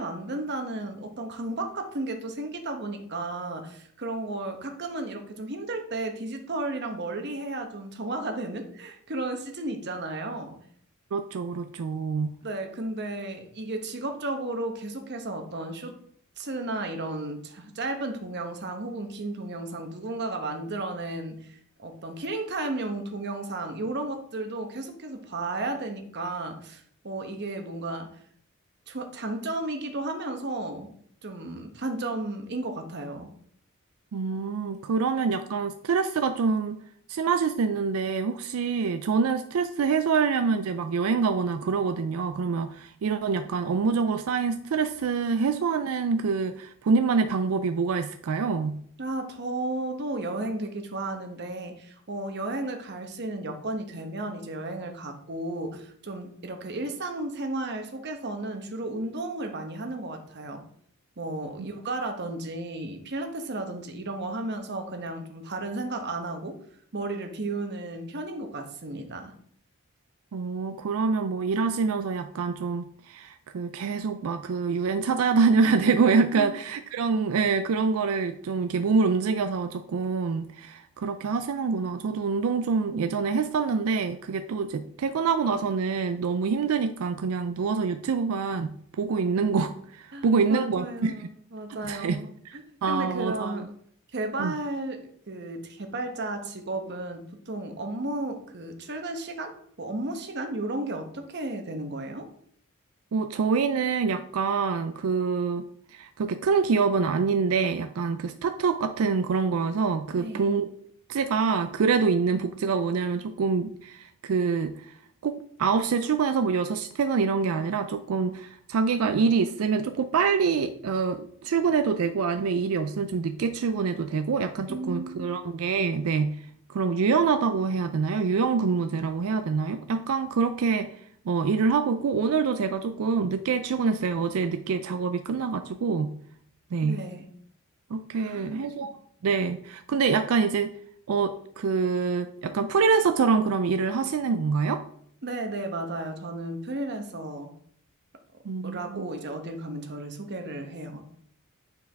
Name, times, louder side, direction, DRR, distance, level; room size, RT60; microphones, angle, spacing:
voice 1, 0.0-10.5 12.4-16.0 16.4-28.1 28.9-30.9 31.2-33.3 49.0-60.6 61.2-66.6 66.9-69.3 76.3-76.5 90.1-93.7 94.1-97.2 97.5-102.3 110.2-110.5 124.7-125.4 136.8-137.3 138.2-138.9 145.2-147.5 148.6-151.0, right 2 dB, 55° right, 5 dB, 1.0 m, -33 dB
voice 2, 11.1-12.4 34.1-36.8 37.1-48.8 70.3-91.1 91.7-92.2 92.5-93.7 94.4-94.5 103.1-105.6 105.9-110.7 111.1-114.9 115.2-126.4 126.7-130.9 131.3-136.1 136.7-137.0 137.9-140.7 141.1-144.8 148.5-149.1, right 5 dB, 90° right, 9 dB, 0.4 m, -26 dB
8.7 x 4.7 x 3.4 m, 0.64 s
head